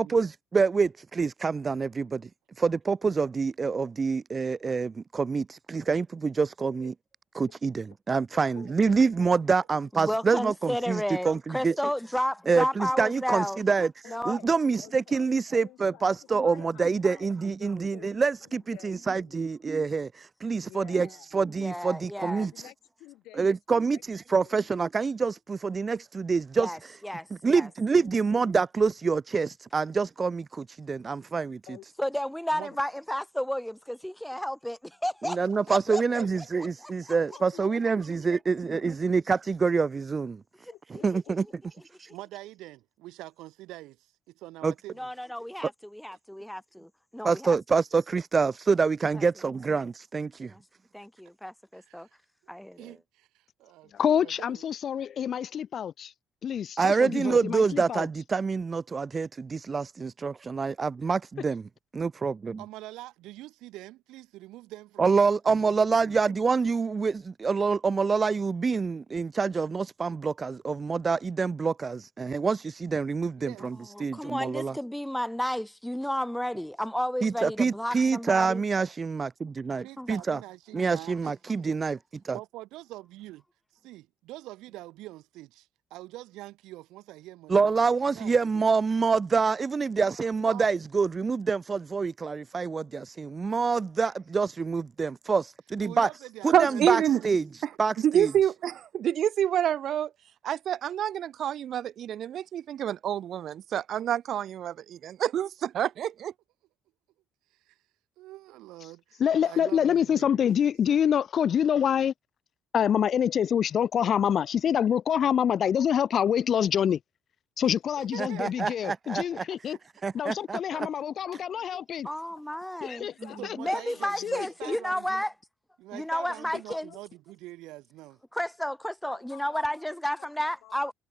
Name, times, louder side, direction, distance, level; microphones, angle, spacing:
voice 1, 0.0-2.3 2.6-6.9 7.4-11.8 12.5-22.5 23.4-27.0 27.3-31.6 35.2-40.4 41.0-41.4 42.0-42.1 44.6-44.7 47.2-50.5 56.8-62.6 65.0-74.8 77.2-80.4 80.7-82.4 87.5-96.1 96.4-98.3 118.2-120.9 123.2-123.3, right 5 dB, 30° right, 0.6 m, -27 dB
voice 2, 8.6-8.9 14.0-15.3 15.6-16.1 16.4-17.3 17.6-18.1 18.4-19.4 20.6-21.3 22.4-23.6 23.9-24.0 24.3-24.7 28.0-28.2 31.7-32.1 32.5-32.8 37.1-38.4 38.7-38.8 40.7-41.3 121.2-122.1 122.9-124.1 126.3-126.4 126.7-127.0 129.0-130.9, left 18 dB, 90° left, 6.0 m, -52 dB
voice 3, 10.0-11.3 11.5-13.6 14.1-14.4 21.6-22.5 26.6-26.8 27.0-27.7 32.0-35.4 35.7-36.2 36.6-36.9 45.0-47.6 49.2-49.3 50.5-50.6 50.9-52.1 52.5-53.0 73.6-73.7 73.9-78.6 80.0-80.1 122.1-123.1 123.6-125.3 125.9-126.9 128.3-130.9, equal, 5° left, 1.7 m, -32 dB
voice 4, 35.9-36.3 42.1-44.0 44.4-45.0 51.8-52.1 52.7-53.3 53.6-54.6 62.6-65.1 65.6-65.7 66.0-66.1 73.3-73.7 74.0-74.1 79.8-81.3 82.3-83.4 83.8-87.7 88.1-88.6 90.5-90.7 95.8-97.2 108.2-110.5 110.9-111.0 118.0-118.7 123.4-125.2 125.8-128.2, right 17 dB, 85° right, 7.6 m, -44 dB
voice 5, 53.9-56.1 56.4-58.1 109.2-112.1 112.7-117.0 117.6-119.8 120.1-122.1 122.8-123.1 123.4-123.7 124.2-124.5, left 8 dB, 50° left, 0.9 m, -26 dB
voice 6, 96.5-97.2 98.0-100.1 100.4-106.3, right 10 dB, 60° right, 0.9 m, -27 dB
cardioid pair, 110°, 0 cm